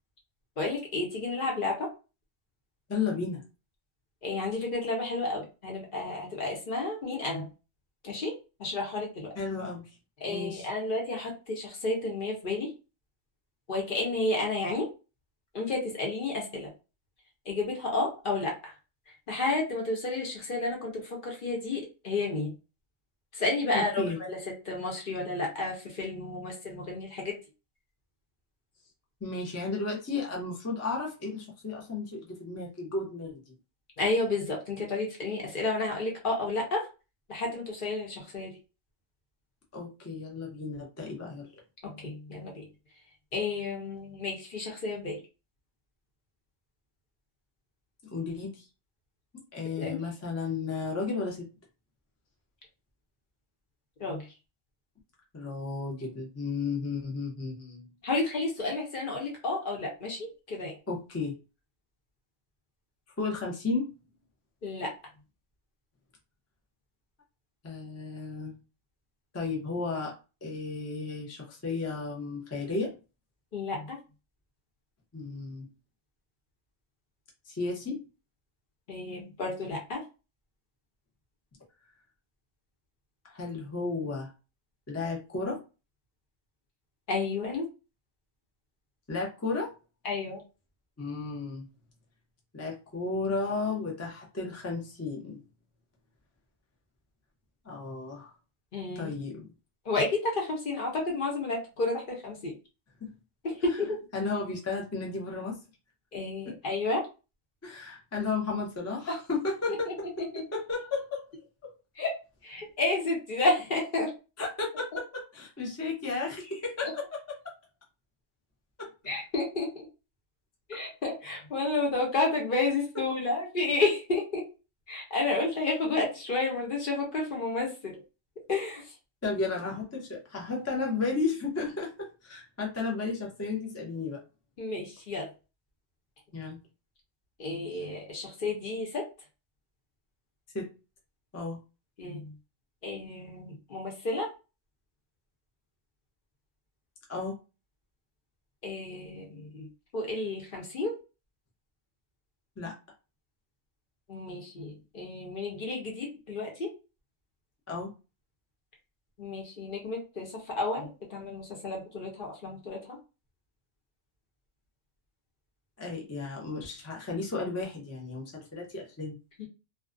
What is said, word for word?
بقولك ايه، تيجي نلعب لعبة؟ يلا بينا. إيه، عندي فكرة لعبة حلوة قوي. هنبقى هتبقى اسمها مين أنا. ماشي، هشرحها لك دلوقتي. حلو قوي. إيه، ماشي. أنا دلوقتي هحط شخصية ما في بالي، وكأن هي أنا يعني. انت هتسأليني أسئلة، إجابتها اه أو لأ، لحد ما توصلي للشخصية اللي أنا كنت بفكر فيها دي هي مين. تسألني بقى راجل اوكي. ولا ست، مصري ولا لأ، في فيلم، ممثل، مغني، الحاجات دي. ماشي، يعني دلوقتي المفروض اعرف ايه الشخصية اصلا انت اللي في دماغك اللي جوه دماغك دي. أيوه بالظبط، انت هتقعدي تسأليني أسئلة وأنا هقولك اه أو لأ، لحد ما توصلي للشخصية دي. اوكي، يلا بينا، ابدأي بقى يلا. اوكي يلا بينا. إيه، ماشي، في شخصية في بالي. قولي لي. آه اسألي. مثلا، راجل ولا ست؟ راجل. راجل. حاولي تخلي السؤال بحيث ان انا اقول لك اه او لا، ماشي كده يعني. اوكي. فوق الخمسين؟ لا. آه طيب هو آه شخصية خيالية؟ لا. مم، سياسي؟ إيه برضو لا. هل هو لاعب كرة؟ ايوه. لاعب كرة؟ ايوه. مم. لاعب كورة وتحت الخمسين. اه. امم طيب، هو اكيد تحت الخمسين، اعتقد معظم لعيبه الكوره تحت الخمسين. هل هو بيشتغل في النادي بره مصر؟ إيه ايوه. هل هو محمد صلاح؟ ايه يا ستي ده. مش هيك يا أخي. وانا متوقعتك بهذه السهوله، في ايه؟ انا قلت هياخد وقت شويه، ما رضيتش افكر في ممثل. طب يلا، أنا هحط في ش... هحط أنا في بالي. هحط أنا في بالي شخصية، أنتي اسأليني بقى. ماشي يلا. يلا. إيه، الشخصيه دي ست؟ ست. اه. مم. إيه، ممثله؟ اه. إيه، فوق الخمسين؟ لا. ماشي. إيه، من الجيل الجديد دلوقتي؟ اه. ماشي، نجمة صف أول بتعمل مسلسلات بطولتها وأفلام بطولتها؟ أي يعني مش هخليه سؤال واحد، يعني يا مسلسلات يا أفلام.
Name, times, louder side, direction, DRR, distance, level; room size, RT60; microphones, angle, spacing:
voice 1, 0.6-1.9 4.2-7.5 8.0-8.3 8.6-9.3 10.2-12.7 13.7-14.9 15.5-16.7 17.5-18.5 19.3-22.5 23.3-24.4 24.7-27.3 34.0-36.8 37.3-38.5 42.0-42.6 43.3-45.2 49.8-50.0 54.0-54.2 58.0-60.7 64.6-64.9 73.5-74.0 78.9-80.0 87.1-87.7 90.0-90.4 98.7-99.1 99.9-102.5 103.4-104.0 106.1-107.0 109.1-109.2 112.0-112.1 112.4-114.1 119.1-119.7 120.7-124.4 124.9-127.9 128.5-128.8 134.6-135.3 137.4-139.0 142.0-142.3 142.8-144.3 148.6-149.7 149.9-150.9 154.1-156.7 159.2-160.3 160.6-162.8 169.4-169.5, left 3 dB, 50° left, 0 dB, 0.8 m, -31 dB
voice 2, 2.9-3.4 9.4-9.8 10.3-10.7 23.7-24.2 29.2-33.4 39.7-41.5 48.1-48.6 49.5-51.5 55.3-57.9 60.9-61.3 63.2-63.9 67.6-68.6 69.3-70.1 70.4-72.9 75.1-75.7 77.5-78.0 83.3-84.3 84.9-85.6 89.1-89.7 91.0-91.7 92.5-95.4 97.6-98.3 99.0-99.5 103.0-103.1 103.7-103.8 104.1-105.6 106.4-106.6 107.6-110.3 110.5-111.2 111.6-111.7 114.4-117.4 118.8-118.9 129.2-134.2 136.3-136.6 140.5-140.7 141.3-141.6 147.1-147.4 152.6-152.7 157.7-157.9 165.8-169.2, left 4 dB, 20° left, -1 dB, 0.4 m, -33 dB
2.4 x 2.1 x 2.4 m, 0.31 s
omnidirectional pair, 1.2 m